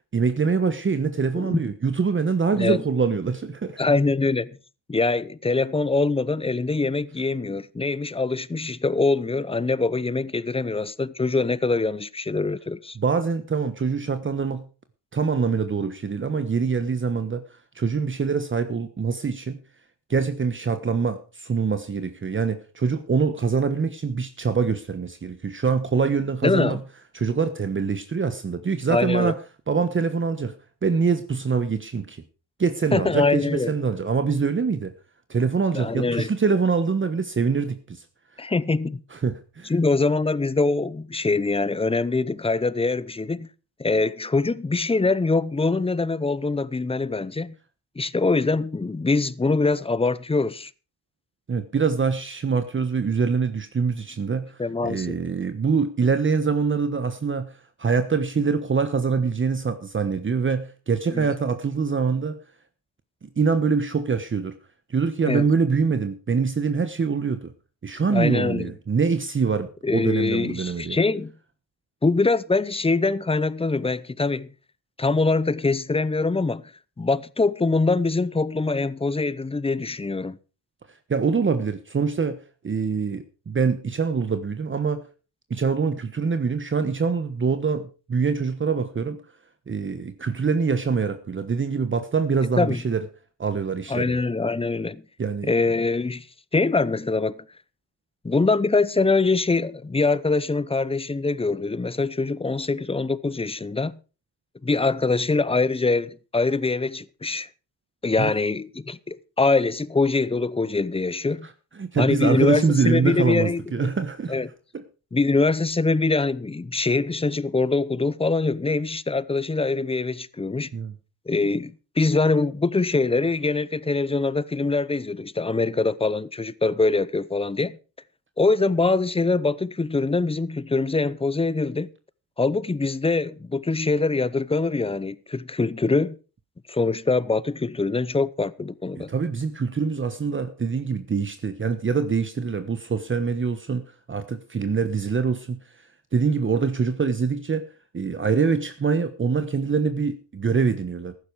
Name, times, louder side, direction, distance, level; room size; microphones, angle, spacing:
voice 1, 0.1-3.8 13.0-14.6 15.1-17.4 17.7-19.6 20.1-26.8 27.1-29.3 29.7-30.5 30.8-32.2 32.6-34.9 35.3-38.0 39.1-39.7 51.5-62.4 63.4-64.6 64.9-67.5 67.8-71.0 81.1-85.0 85.5-89.2 89.7-93.1 93.4-94.2 95.2-95.5 108.2-108.3 111.4-111.5 111.8-114.3 120.7-120.9 139.0-143.8 144.1-145.6 146.1-147.7 147.9-151.1, right 5 dB, 30° right, 1.2 m, -24 dB
voice 2, 3.8-4.5 4.9-13.0 26.4-26.8 28.9-29.3 32.9-33.7 35.7-36.3 38.4-39.0 39.7-43.5 43.8-47.5 48.0-50.7 54.6-55.2 61.1-61.3 65.3-65.5 68.1-68.7 69.8-71.3 72.0-74.5 75.0-76.6 77.0-80.4 92.6-92.8 93.9-95.0 95.4-96.3 96.5-97.4 98.2-103.9 104.6-107.5 108.0-111.5 112.0-113.9 114.3-114.5 115.1-120.7 121.3-127.8 128.4-131.9 132.4-136.1 136.7-139.1, left 3 dB, 15° left, 0.7 m, -23 dB
15.0 x 12.0 x 4.8 m
cardioid pair, 110°, 38 cm